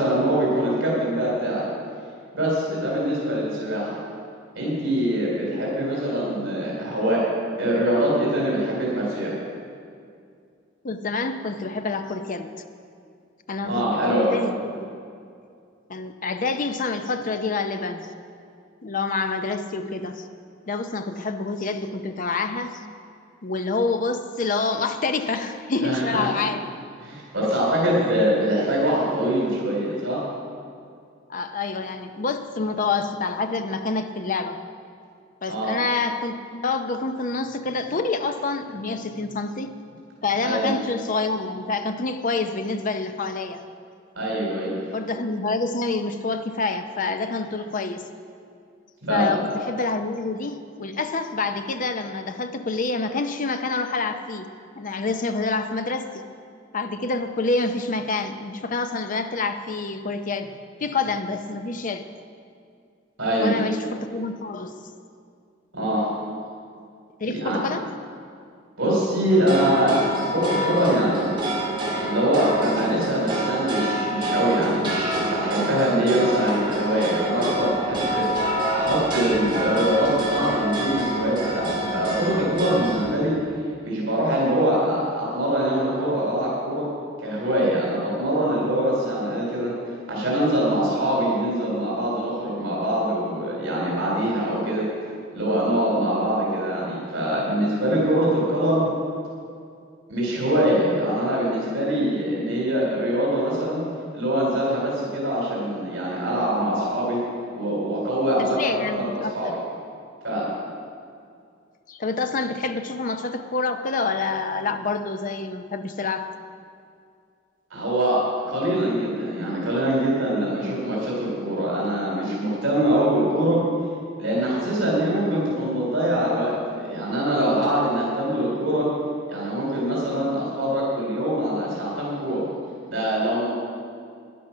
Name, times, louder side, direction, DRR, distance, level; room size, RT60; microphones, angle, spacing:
voice 1, 0.0-1.7 2.3-4.0 4.5-7.3 7.6-9.3 13.6-14.3 25.8-26.3 27.0-30.2 35.5-35.7 40.4-40.7 44.1-44.8 49.0-49.3 63.2-63.6 65.7-66.1 67.3-67.6 68.8-70.0 70.3-71.3 72.0-83.3 83.8-86.9 87.2-89.7 90.1-94.8 95.3-98.9 100.1-103.8 104.1-107.2 107.5-109.6 110.2-110.5 117.7-123.6 124.2-128.9 129.3-132.4 132.9-133.5, right 1 dB, 75° right, -5 dB, 3.2 m, -23 dB
voice 2, 10.8-12.5 13.5-15.0 15.9-18.1 18.8-20.3 20.7-22.8 23.4-26.7 31.3-34.6 35.4-39.7 40.2-43.6 44.9-48.1 49.1-54.5 54.8-56.1 56.7-62.1 63.4-64.7 67.2-67.9 108.4-109.3 111.9-116.3, left 3 dB, 45° left, 8 dB, 0.7 m, -27 dB
sound 1, 69.3-83.2, right 1 dB, 25° right, 2.8 m, -27 dB
12.0 x 10.0 x 5.6 m, 2.3 s
head